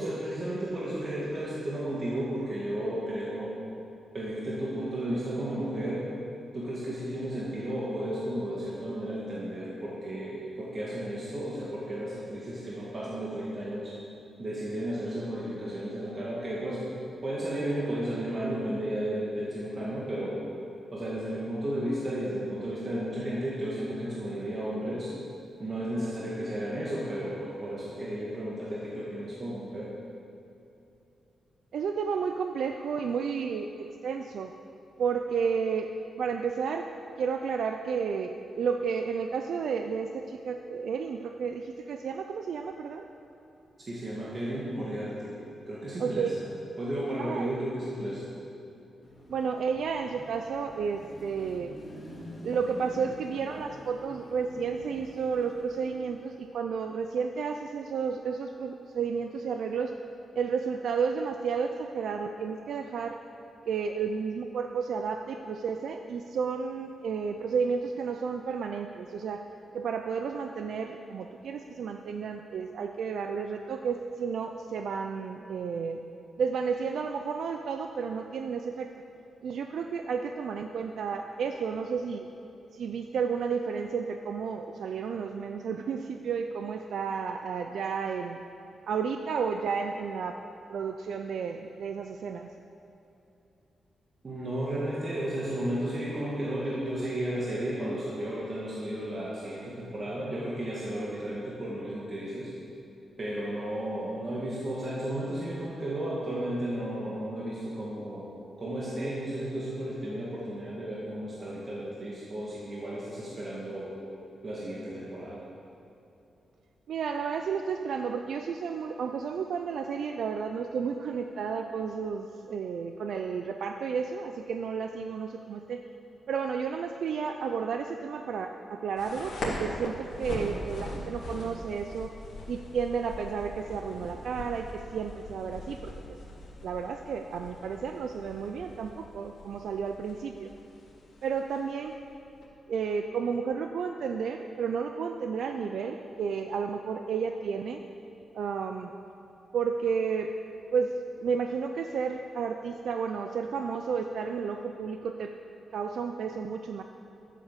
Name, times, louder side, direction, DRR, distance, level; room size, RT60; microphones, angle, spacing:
voice 1, 0.0-3.5 4.1-6.1 6.5-13.9 14.4-16.9 17.2-20.4 20.9-25.1 25.6-29.9 43.8-45.3 45.6-46.4 46.8-48.2 94.2-102.5 103.2-108.3 108.6-113.9 114.4-115.4, right 1 dB, 30° right, -7 dB, 1.8 m, -33 dB
voice 2, 31.7-34.5 35.0-36.9 37.2-43.1 46.0-46.4 47.2-47.7 49.3-51.7 52.4-60.0 60.3-63.2 63.7-69.5 69.7-76.0 76.4-78.9 79.4-82.3 82.7-88.4 88.9-90.4 90.7-92.5 116.9-125.8 126.3-132.1 132.5-136.2 136.6-140.5 141.2-141.9 142.7-147.8 148.3-148.9 149.5-150.3 150.7-155.3 155.7-156.8, right 6 dB, 70° right, 5 dB, 0.5 m, -32 dB
Car passing by / Traffic noise roadway noise / Engine, 49.0-56.4, equal, 15° left, 2.2 m, -46 dB
sound 1, 129.0-142.4, left 2 dB, 65° left, 2.5 m, -41 dB
11.5 x 8.4 x 7.3 m, 2.8 s
wide cardioid pair, 170°, 0 cm